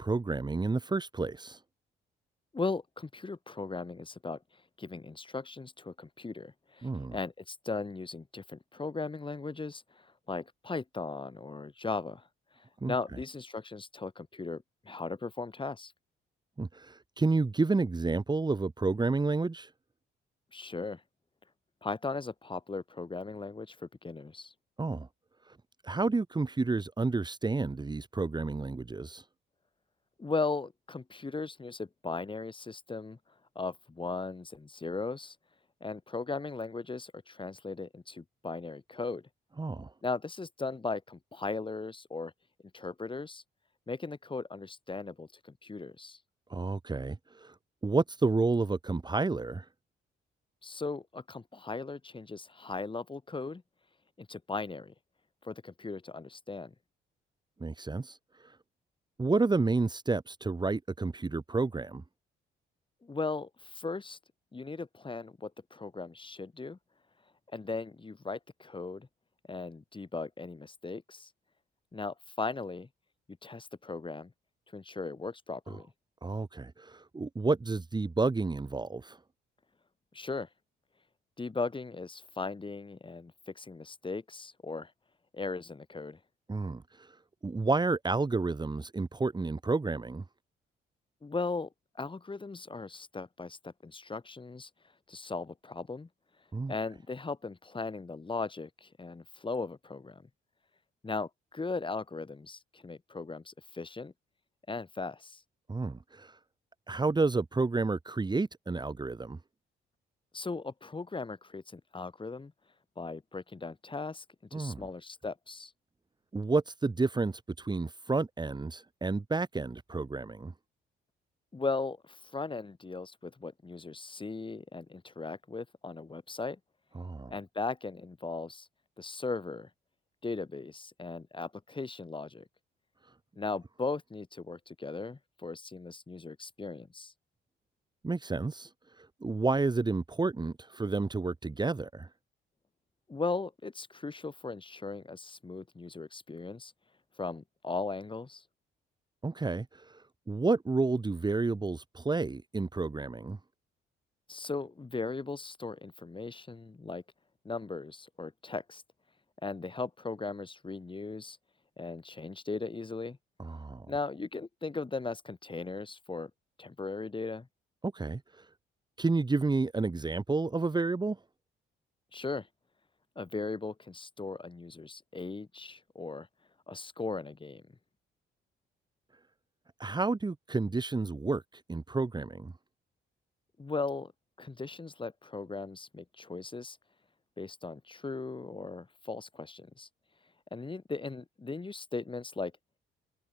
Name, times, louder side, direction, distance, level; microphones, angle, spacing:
voice 1, 0.0-1.6 6.8-7.2 12.8-12.9 16.6-19.7 24.8-25.1 25.5-25.6 25.8-29.2 39.6-39.9 46.5-47.5 47.8-49.7 57.6-58.2 59.2-62.0 76.2-79.2 86.5-87.1 87.4-90.2 96.5-96.7 105.7-106.4 106.9-109.4 114.5-114.8 116.3-120.5 127.0-127.3 138.0-138.7 139.0-142.1 149.2-153.4 163.4-163.9 167.8-168.5 169.0-171.2 179.8-181.4 181.7-182.5, right 3 dB, 20° right, 2.1 m, -30 dB
voice 2, 2.5-4.4 4.8-12.2 12.8-15.9 20.5-21.0 21.8-24.5 30.2-33.2 33.6-35.4 35.8-39.2 40.0-42.3 42.7-43.4 43.9-46.2 50.6-53.6 54.2-54.9 55.4-56.7 63.0-64.2 64.5-66.8 67.5-69.1 69.5-71.3 71.9-72.9 73.4-74.3 74.7-75.9 80.1-80.5 81.4-84.9 85.3-86.2 91.2-91.7 92.0-94.7 95.1-96.1 96.7-100.2 101.0-104.1 104.7-105.4 110.3-112.5 113.0-114.2 114.5-115.7 121.5-126.6 127.3-128.7 129.0-129.7 130.2-132.4 133.4-137.1 143.1-146.7 147.2-148.4 154.3-157.0 157.5-158.8 159.4-161.4 161.8-163.2 163.9-166.3 166.6-167.5 172.1-172.5 173.2-176.3 176.7-177.6 183.6-184.1 184.4-186.8 187.4-189.9 190.5-192.5, left 3 dB, 25° left, 5.2 m, -38 dB
cardioid pair, 90°, 20 cm